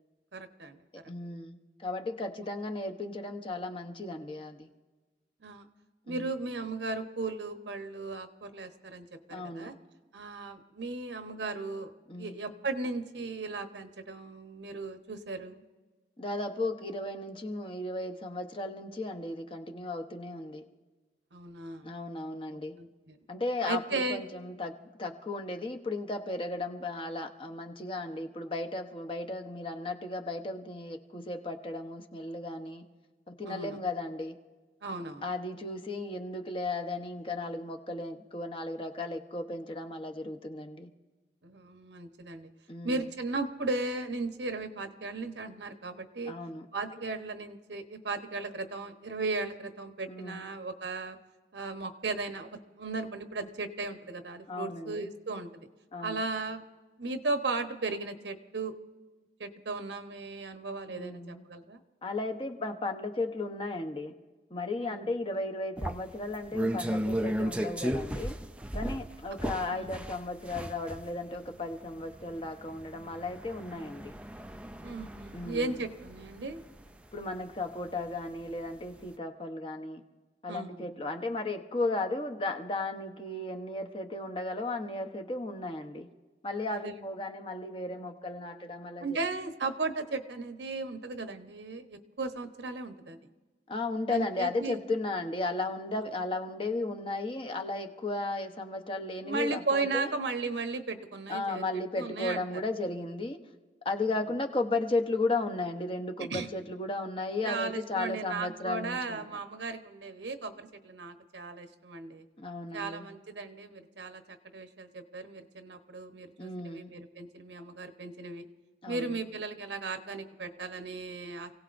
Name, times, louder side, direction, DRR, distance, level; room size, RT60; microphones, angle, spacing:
voice 1, 0.3-0.8 2.4-2.5 5.4-5.7 6.1-9.8 10.1-15.6 21.3-21.9 22.7-23.2 23.6-24.2 33.5-33.8 34.8-35.3 41.4-42.5 42.8-46.3 46.7-51.2 51.5-55.7 56.0-56.6 57.0-58.7 59.4-61.8 64.8-65.1 69.7-69.9 74.8-76.6 80.5-80.9 86.7-87.0 89.0-93.2 94.1-94.8 96.0-96.1 99.2-101.6 102.0-102.5 106.2-106.5 107.4-112.2 112.7-118.4 118.9-121.5, right 3 dB, 85° right, 7 dB, 1.1 m, -36 dB
voice 2, 1.1-4.7 6.1-6.3 9.3-9.7 12.1-12.4 16.2-20.7 21.8-22.8 23.3-32.8 33.3-34.4 35.2-40.9 42.7-43.0 46.3-46.6 50.1-50.5 54.5-55.1 55.9-56.2 60.9-61.5 62.0-64.1 64.5-68.4 68.7-74.2 75.3-75.8 77.1-80.1 80.4-86.1 86.4-89.1 93.7-100.1 101.3-103.4 103.8-109.3 112.4-113.1 116.4-116.9 118.8-119.2, left 2 dB, 30° left, 4 dB, 0.9 m, -35 dB
sound 1, 65.8-78.4 78.8-79.1, equal, 5° right, 0.4 m, -36 dB
27.5 x 17.0 x 2.6 m, 1.3 s
head